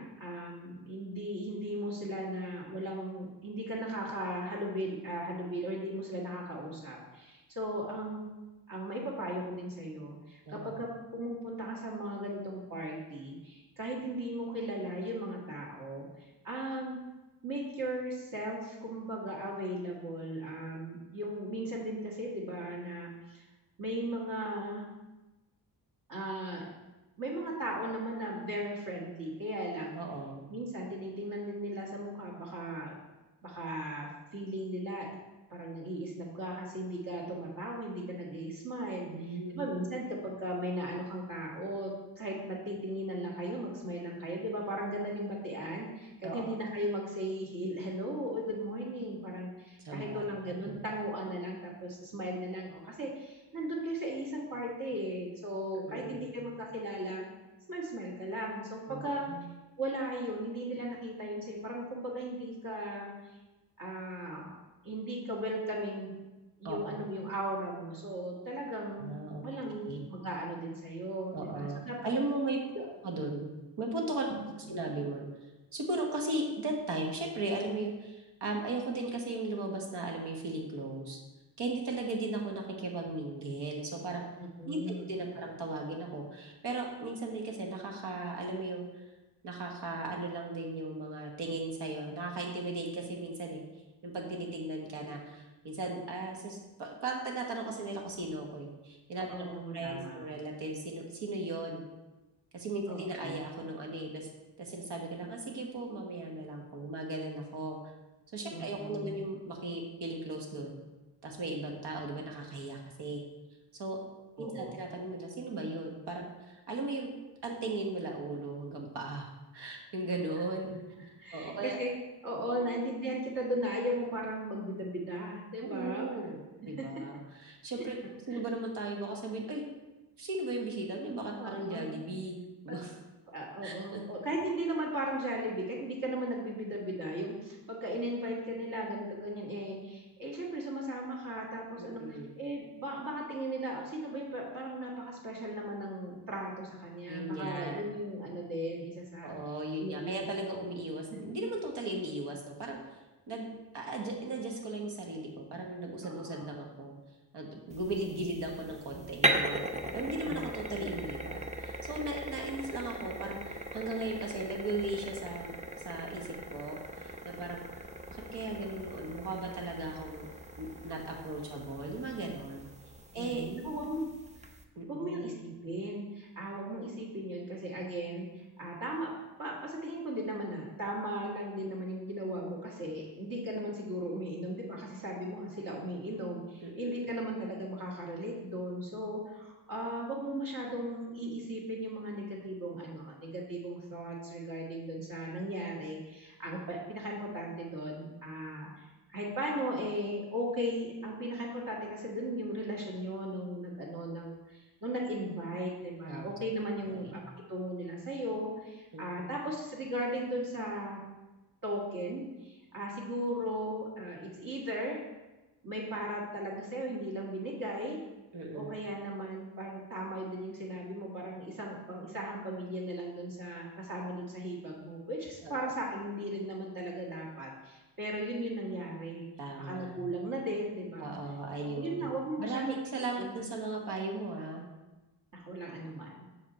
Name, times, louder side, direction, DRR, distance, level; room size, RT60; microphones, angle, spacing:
voice 1, 0.0-8.3 8.7-16.1 16.4-17.0 17.4-23.4 23.8-24.9 26.1-26.6 27.2-30.0 30.5-32.9 33.4-35.1 35.5-39.1 39.5-57.3 57.7-59.2 59.8-63.1 63.8-64.5 64.8-66.2 66.6-69.1 69.4-72.0 72.8-72.9 74.3-74.4 74.7-74.8 84.4-85.5 99.3-100.2 102.9-103.4 108.5-109.1 114.4-114.8 121.2-121.9 122.2-126.1 126.6-126.9 128.3-128.4 131.4-132.1 132.7-132.8 133.3-149.4 149.8-150.1 151.1-151.2 156.0-156.5 158.0-158.1 160.2-160.4 173.1-174.1 174.9-178.3 178.6-179.1 179.4-207.2 207.5-211.0 211.6-215.0 215.6-218.0 218.5-229.3 229.6-231.2 231.6-232.8 233.2-233.4 235.3-236.3, right 1 dB, 50° right, -3 dB, 2.0 m, -37 dB
voice 2, 29.9-30.4 38.8-39.6 46.2-46.5 49.8-50.3 50.6-50.8 55.9-56.5 58.9-59.5 66.6-67.0 69.0-70.0 71.3-72.6 73.0-74.3 74.6-75.3 75.7-81.2 81.6-84.2 84.6-88.8 89.4-93.6 94.0-101.8 102.5-104.3 104.6-107.8 108.3-110.8 111.2-113.2 113.8-114.0 114.4-117.1 117.4-120.8 121.3-121.8 122.5-122.7 125.6-126.4 126.7-128.0 128.3-129.6 130.2-132.4 132.6-132.9 133.6-134.0 141.8-142.3 147.1-147.8 149.2-152.8 153.3-153.5 153.7-156.9 157.3-159.6 159.9-167.6 168.1-170.3 170.6-172.6 173.1-173.5 174.8-175.4 186.6-186.9 206.1-206.3 206.9-207.2 208.9-209.3 218.3-218.8 225.4-225.6 229.4-230.0 231.0-234.6, right 2 dB, 75° right, 1 dB, 1.4 m, -37 dB
sound 1, 157.7-174.6, right 1 dB, 15° right, 0.5 m, -39 dB
6.7 x 5.0 x 4.3 m, 1.1 s
wide cardioid pair, 120°, 41 cm